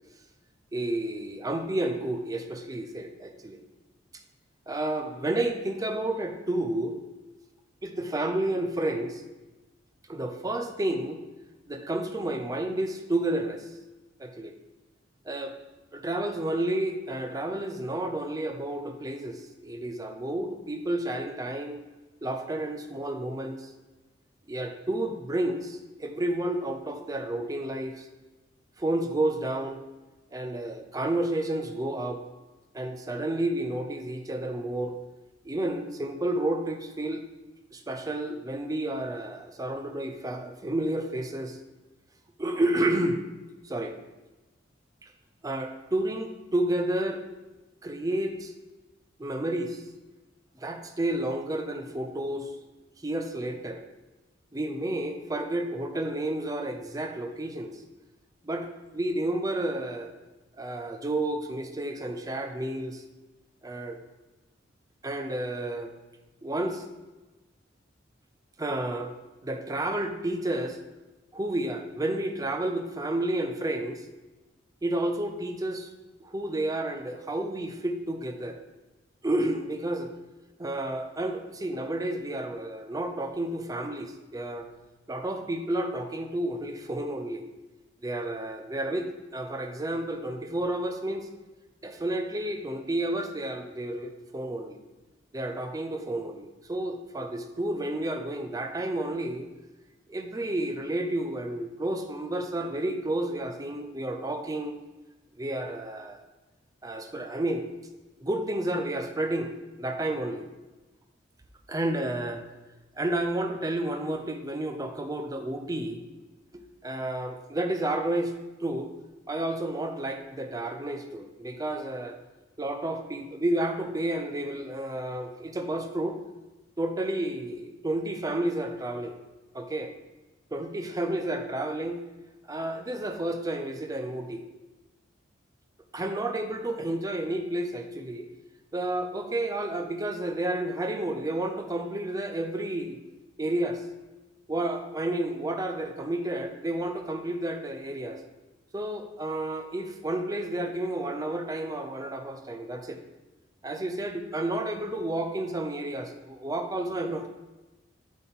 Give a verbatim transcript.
A Ampi and Co, especially said actually. Uh, when I think about a tour with the family and friends, the first thing that comes to my mind is togetherness. Actually, uh, travels only. Uh, travel is not only about the places. It is about people sharing time, laughter, and small moments. A tour brings everyone out of their routine lives. Phones goes down, and uh, conversations go up, and suddenly we notice each other more. Even simple road trips feel special when we are uh, surrounded by fa- familiar faces. Sorry. Uh, touring together creates memories that stay longer than photos years later. We may forget hotel names or exact locations, but we remember uh, uh, jokes, mistakes, and shared meals. Uh, and uh, once uh, the travel teaches who we are. When we travel with family and friends, it also teaches who they are and how we fit together. Because uh, and see, nowadays we are uh, not talking to families. A lot of people are talking to only phone only. They are uh, they are with, uh, for example, twenty-four hours means definitely twenty hours they are they are with phone only. They are talking to phone only. So for this tour, when we are going, that time only, every relative and close members are very close. We are seeing, we are talking, we are. Uh, uh, spread, I mean, good things are we are spreading that time only. And uh, and I want to tell you one more tip. When you talk about the O T, uh, that is organized tour. I also not like that organized tour because a lot of people we have to pay and they will. Uh, it's a bus tour. Totally twenty families are traveling. Okay, twenty families are traveling. Uh, this is the first time visit I'm O T. I'm not able to enjoy any place actually. Uh, okay, all, uh, because they are in hurry mode. They want to complete the every areas. What I mean, what are they committed? They want to complete that uh, areas. So uh, if one place they are giving a one hour time or one and a half hours time, that's it. As you said, I'm not able to walk in some areas. Walk also I'm not.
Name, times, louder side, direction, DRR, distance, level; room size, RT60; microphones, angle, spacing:
voice 1, 0.7-3.6 4.7-7.0 7.8-9.2 10.1-11.2 11.7-13.7 14.2-14.5 15.3-15.5 15.9-21.8 22.2-23.7 24.5-28.1 28.8-29.8 30.3-32.2 32.7-34.9 35.4-37.2 37.7-41.6 42.4-43.2 43.6-43.9 45.0-45.1 45.4-47.2 47.8-48.5 49.2-49.8 50.6-52.5 53.0-53.8 54.5-57.7 58.4-60.1 60.6-63.0 63.6-64.0 65.0-65.9 66.4-66.8 68.6-69.1 69.4-70.8 71.3-74.1 74.8-75.9 76.2-78.6 79.2-80.1 80.6-84.7 85.1-87.4 88.0-91.3 91.8-94.8 95.3-99.5 100.1-104.7 105.4-106.2 106.8-107.7 108.2-109.5 109.8-110.4 111.7-112.4 113.0-116.0 116.5-118.3 118.6-118.9 119.3-122.2 122.6-126.2 126.8-129.1 129.5-129.9 130.5-132.0 132.5-134.4 135.9-138.3 138.7-143.0 143.4-143.8 144.5-148.2 148.7-153.0 153.6-157.3, right 1 dB, 20° right, 5 dB, 0.5 m, -31 dB
8.4 x 4.1 x 3.6 m, 1.1 s
head